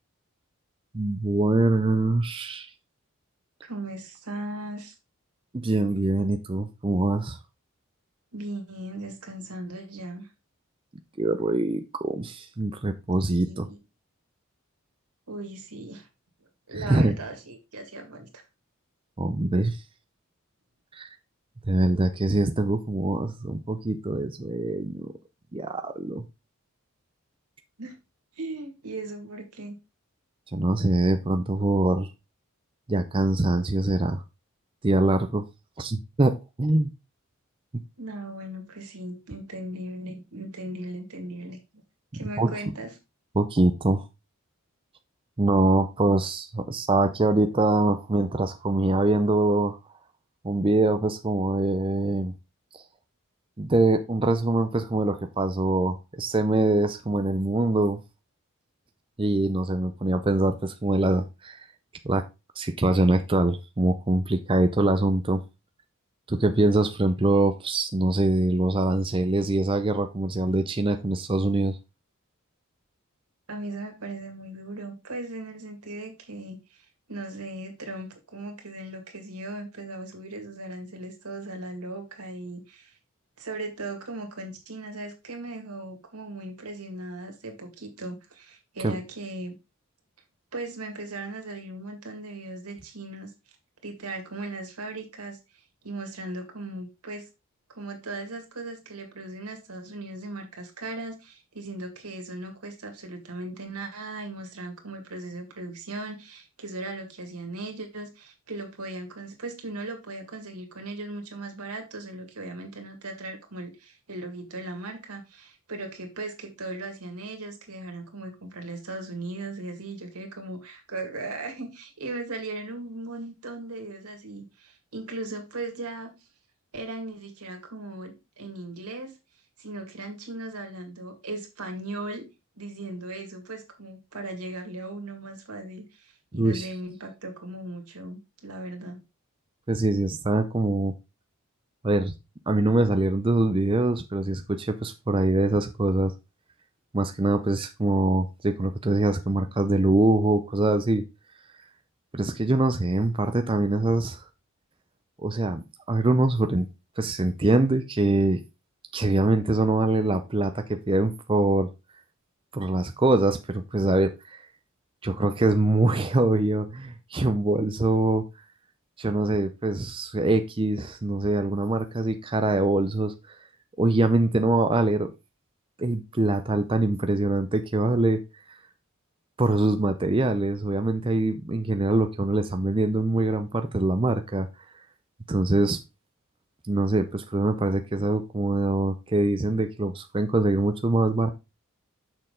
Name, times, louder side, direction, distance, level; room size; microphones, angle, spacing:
voice 1, 0.9-2.7 5.5-7.4 11.2-13.7 16.8-17.1 19.2-19.8 20.9-21.1 21.7-25.1 25.5-26.2 30.5-32.1 32.9-34.2 34.8-35.4 35.8-36.9 42.4-42.5 43.4-44.0 45.4-49.8 50.4-52.3 53.6-58.0 59.2-61.7 62.0-62.2 62.6-65.4 66.3-71.8 88.8-89.0 136.3-136.7 139.7-140.9 141.8-142.1 142.5-146.1 146.9-151.0 152.1-154.2 155.2-155.6 155.9-156.7 157.0-158.4 158.9-161.7 162.5-164.4 165.0-168.2 169.0-173.1 173.8-175.1 175.8-178.2 179.4-184.5 185.3-185.8 186.7-191.3, right 2 dB, 25° right, 0.5 m, -24 dB
voice 2, 3.6-4.9 8.3-10.3 13.2-13.8 15.3-16.1 16.7-18.4 27.8-28.0 28.4-29.8 38.0-41.6 42.1-42.9 73.5-83.0 83.4-89.6 90.5-93.3 93.8-97.3 97.7-126.3 126.7-129.2 129.6-132.3 132.6-139.0, right 2 dB, 90° right, 2.2 m, -38 dB
6.7 x 6.2 x 3.7 m
head